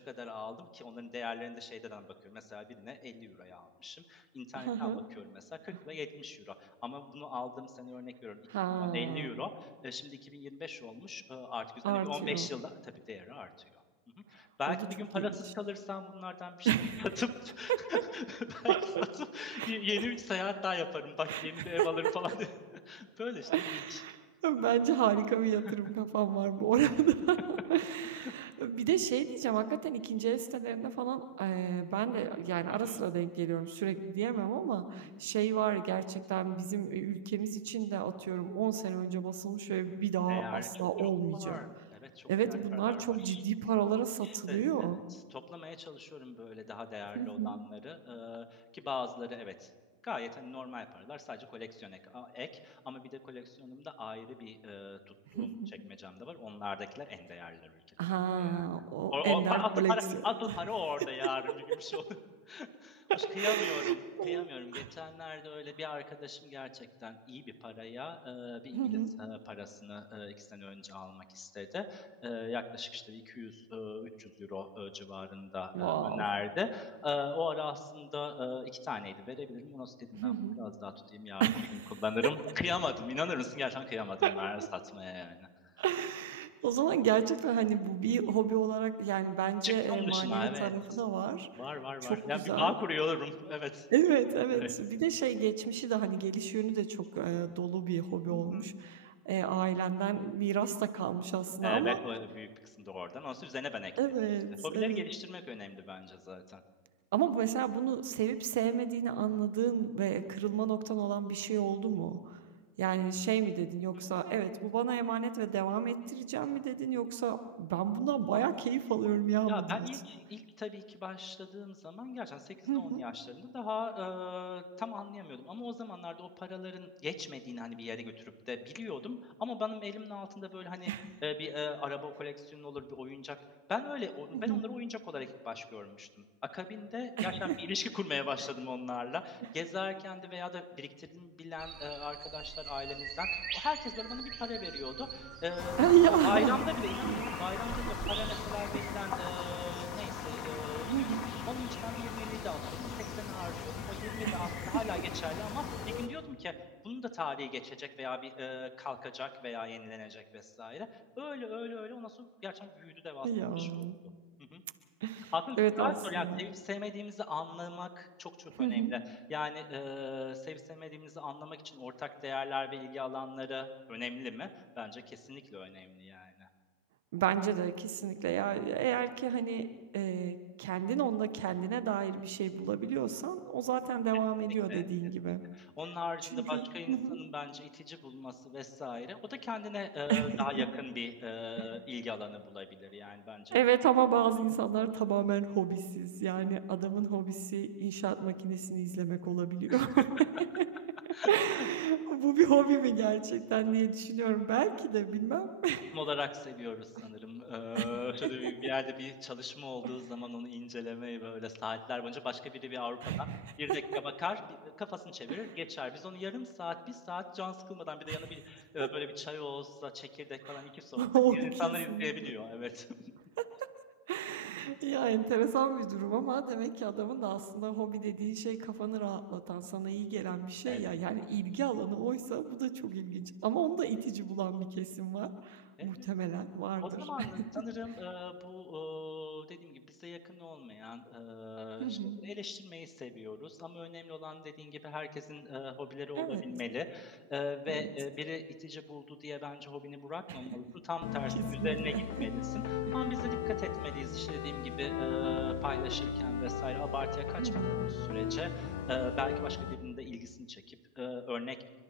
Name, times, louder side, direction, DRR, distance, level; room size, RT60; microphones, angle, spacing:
voice 1, 0.0-8.4 8.7-12.7 13.1-13.8 14.2-16.7 17.0-18.7 19.2-24.0 28.2-28.3 32.7-33.0 35.0-35.2 40.3-40.7 41.3-43.4 44.2-45.0 45.3-49.7 50.0-55.0 55.3-55.6 55.9-57.8 58.4-58.6 59.1-62.0 62.5-68.9 69.2-81.5 81.7-85.5 89.6-90.7 91.6-93.9 94.5-94.7 98.3-98.7 101.6-103.9 104.6-106.6 113.9-114.2 118.3-118.5 119.5-130.9 131.2-133.4 133.7-136.2 136.5-151.1 151.5-156.5 156.8-163.3 163.6-163.9 164.5-164.6 165.3-169.0 169.3-176.5 184.4-184.8 185.5-193.6 199.7-199.8 201.1-201.3 201.6-201.7 205.9-213.3 213.6-213.8 214.2-221.0 221.3-223.2 230.7-230.9 235.8-236.1 236.8-257.4 257.7-261.6, left 4 dB, 20° left, 7 dB, 2.2 m, -40 dB
voice 2, 4.5-5.0 8.5-9.3 11.8-12.5 14.7-14.9 15.2-15.4 16.6-17.0 17.7-17.8 18.7-19.1 19.5-19.7 21.3-21.5 21.8-21.9 23.5-24.2 24.4-41.6 42.3-45.0 47.1-47.6 55.3-55.7 58.0-60.2 60.5-60.6 63.1-64.5 64.7-64.9 68.7-69.1 75.7-76.2 80.1-80.6 81.4-81.9 84.2-84.7 85.8-91.6 92.0-92.7 93.9-102.0 104.0-105.0 107.1-112.4 112.8-119.9 122.7-123.0 130.9-131.0 134.3-134.6 137.2-137.6 145.8-146.6 147.0-147.3 147.6-147.8 148.7-148.8 150.8-151.2 154.2-154.8 163.2-164.0 165.0-166.4 168.6-168.9 177.1-185.4 186.3-187.2 190.1-190.6 191.6-191.7 193.5-200.1 200.5-200.6 201.3-205.9 207.7-207.9 208.4-208.5 209.8-209.9 213.0-213.4 218.1-218.2 220.4-220.6 221.0-222.3 223.4-223.5 224.1-237.3 241.8-242.2 246.2-246.4 247.7-247.8 250.3-250.4 251.3-252.3 252.9-253.0 257.4-257.7, right 11 dB, 75° right, 13 dB, 1.2 m, -31 dB
sound 1, 141.6-148.4, right 7 dB, 35° right, 2.5 m, -42 dB
sound 2, 145.6-156.1, left 7 dB, 45° left, 2.5 m, -39 dB
sound 3, 251.0-259.8, left 10 dB, 70° left, 1.5 m, -36 dB
29.0 x 23.0 x 4.5 m, 1.5 s
hypercardioid pair, 115°, 0 cm